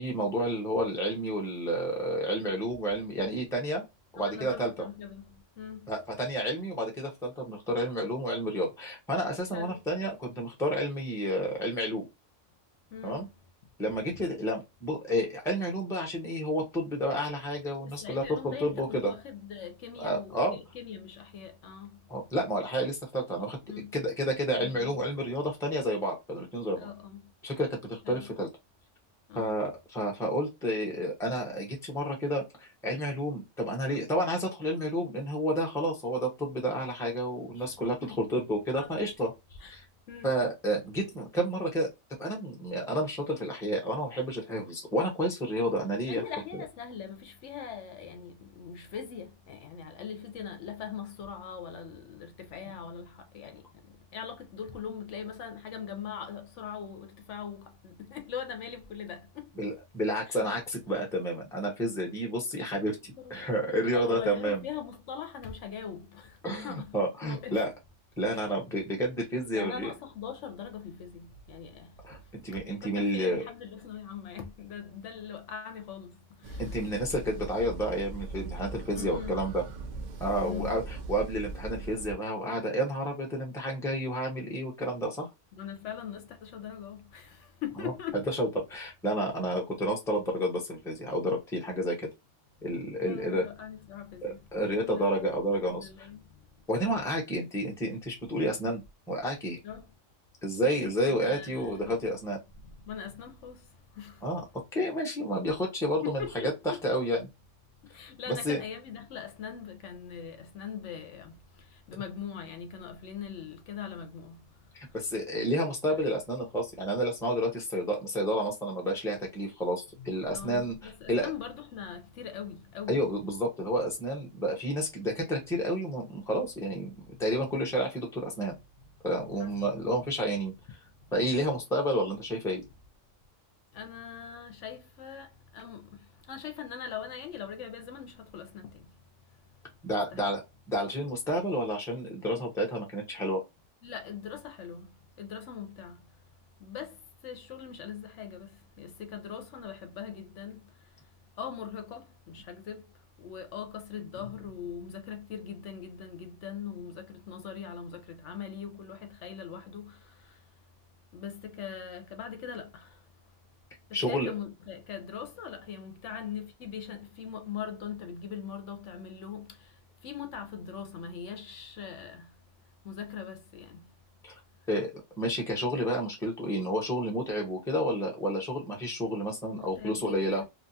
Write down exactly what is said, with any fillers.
في موضوع اللي هو العلمي وال علمي علوم وعلمي يعني إيه تانية آه، وبعد أنا كده جرّبت تالتة. واحدة منهم. إمم. ف فتانية علمي وبعد كده في تالتة بنختار علمي علوم وعلمي رياضة. فأنا أساسًا وأنا حلو. في تانية كنت مختار علمي علمي علوم إمم. تمام؟ لمّا جيت ل لم ب آآ علمي علوم بقى عشان إيه، هو الطِب ده أعلى حاجة والناس بس كلّها علمي علوم بتدخل باين طِب أنت كنت وكده. واخد كيميا آآ وك آه. كيميا مش أحياء، آه. آه، لأ ما هو الأحياء لسه في تالتة، أنا واخد إمم. كده كده، كده علمي علوم إمم. وعلمي رياضة في تانية زي بعض، كانوا الاتنين زي بعض. آه، آه. الفكرة كانت بتختلف حلو. في تالتة. ف آه. ف فقُلت أنا جيت في مرّة كده علمي علوم، طَب أنا ليه طبعًا عايز أدخل علمي علوم لإن هو ده خلاص، هو ده الطِب ده أعلى حاجة والناس كلّها بتدخل طِب وكده آه. فقشطة. ف إمم. آآ جيت كام مرّة كده، طَب أنا م أنا مش شاطر في الأحياء وأنا ما باحبش الحفظ وأنا كويس في الرياضة، أنا ليه علم أدخل الأحياء ده كده؟ سهل، ما فيش فيها يعني مش فيزيا، يعني على الأقل الفيزيا أنا لا فاهمة السرعة ولا الارتفاع ولا الح يعني إيه علاقة دول كلّهم، بتلاقي مثلًا حاجة مجمّعة سرعة وارتفاع وق اللي هو أنا مالي بكل ده. بال بالعكس أنا عكسِك بقى تمامًا، أنا الفيزيا دي بُصّي حبيبتي، لأ الرياضة ولو لو تمام. فيها مصطلح أنا مش هاجاوب. آه، لأ، لا، لا، أنا ب بجد الفيزيا يعني أنا والري ناقصة حداشر درجة في الفيزيا، يعني أنتِ م أنتِ من مكفّياني ال الحمد لله ثانوية عامة يعني، ده ده اللي وقّعني خالص. أنتِ من الناس اللي كانت بتعيّط بقى أيام الف امتحانات الفيزيا إمم. والكلام ده. آه، إمم. وق وقبل الامتحان الفيزيا بقى وقاعدة يا نهار أبيض الامتحان جاي وهاعمل إيه والكلام ده، صح؟ ما أنا فعلًا نقصت حداشر درجة أهو. أهو حداشر در لا أنا أنا كنت ناقص تلات درجات بس في الفيزيا أو درجتين حاجة زي كده. ال لا، ال هو اللي الر وقّعني بصراحة الفيزيا، الرياضة بس درجة أو درجة الحمد ونُص. لله. وبعدين وقّعِك أنتِ أنتِ أنتِ مش بتقولي أسنان، وقّعِك إيه؟ آه. إزاي إزاي وقعتِ ودخلتِ أسنان؟ ما أنا أسنان خاص. آه، أوكي ماشي، ما بياخدش برضه من الحاجات تحت أوي يعني. لا أنا بس كان أيامي داخلة أسنان ب كان أسنان ب بمجموع، يعني كانوا قافلين ال كده على مجموع. بس ليها مستقبل الأسنان الخاص، يعني أنا اللي أسمعه دلوقتي الصيد الصيدلة مثلًا ما بقاش ليها تكليف خلاص، آه، الأسنان بس أسنان ال برضه إحنا كتير أوي، أوي. أيوه ب بالضبط، اللي هو أسنان بقى في ناس ك دكاترة كتير أوي وم خلاص يعني تقريبًا كل شارع فيه دكتور أسنان. ف وم مثلًا. اللي هو ما فيش عيانين. فإيه ليها مستقبل والّا أنتِ شايفة إيه؟ أنا شايفة أم أنا شايفة إن أنا لو أنا يعني لو رجع بيّا الزمن مش هادخل أسنان تاني، ده ده مستحيل. على ده علشان المستقبل والّا عشان الدراسة بتاعتها ما كانتش حلوة؟ لأ الدراسة حلوة، الدراسة ممتعة، بس الشغل مش ألذ حاجة، بس بس كدراسة أنا باحبها جدًا. آه مرهقة مش هاكذب، وآه كسرة ضهر ومذاكرة كتير جدًا، جدًا، جدًا، ومذاكرة نظري على مذاكرة عملي وكل واحد خايلة لوحده، بس ك كبعد كده لأ. بس هي شغل كم... ك- كدراسة لا هي ممتعة، ان في بيشن في م- مرضى انت بتجيب المرضى وتعمل لهم، في متعة في الدراسة، ما هياش آه، مذاكرة بس يعني. آآ ماشي كشغل بقى مشكلته إيه، إن هو شغل مُتعب وكده والّا والّا شغل ما فيش شغل مثلًا أو متعب فلوسه جدا، قليلة؟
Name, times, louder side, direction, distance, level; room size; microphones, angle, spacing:
voice 1, 0.0-3.8 4.1-4.9 5.9-12.1 13.0-13.3 13.8-19.1 20.0-20.6 22.1-23.6 23.9-26.9 27.4-28.5 29.3-39.3 39.7-39.8 40.2-41.9 42.2-46.2 59.6-64.6 66.4-67.7 68.2-69.9 72.0-72.2 72.4-73.4 76.6-79.6 80.2-85.3 88.4-92.1 92.6-93.5 94.2-96.1 96.7-98.8 99.1-99.6 100.4-102.4 104.2-104.4 104.7-106.5 106.8-107.3 108.3-108.6 114.8-121.3 122.9-126.9 127.2-128.6 129.0-130.5 131.1-132.6 139.8-140.4 140.7-143.4 163.9-164.3 174.2-174.3 174.7-174.9 175.2-180.4, equal, 5° left, 0.7 m, -30 dB
voice 2, 4.1-5.9 9.5-9.8 12.9-13.3 17.8-22.0 23.7-24.0 24.6-25.0 26.8-27.3 28.0-28.3 29.3-29.6 37.6-37.7 38.0-38.3 38.8-39.0 39.6-40.3 46.0-59.6 60.3-60.5 63.2-63.6 63.8-67.6 68.3-68.5 69.5-72.4 72.6-76.8 78.9-79.4 80.4-80.8 85.5-88.3 93.0-94.4 94.8-95.4 95.8-96.5 99.6-99.9 100.6-102.0 102.6-104.2 106.0-106.8 107.8-115.0 120.0-123.0 127.0-127.1 129.4-129.6 133.7-139.0 139.3-139.5 139.9-140.2 143.8-146.2 146.6-160.6 161.1-163.2 164.1-172.4 172.8-174.0 179.6-180.4, left 8 dB, 75° left, 0.9 m, -41 dB
sound 1, 76.4-82.1, right 2 dB, 60° right, 0.5 m, -40 dB
2.7 x 2.2 x 2.6 m
omnidirectional pair, 1.3 m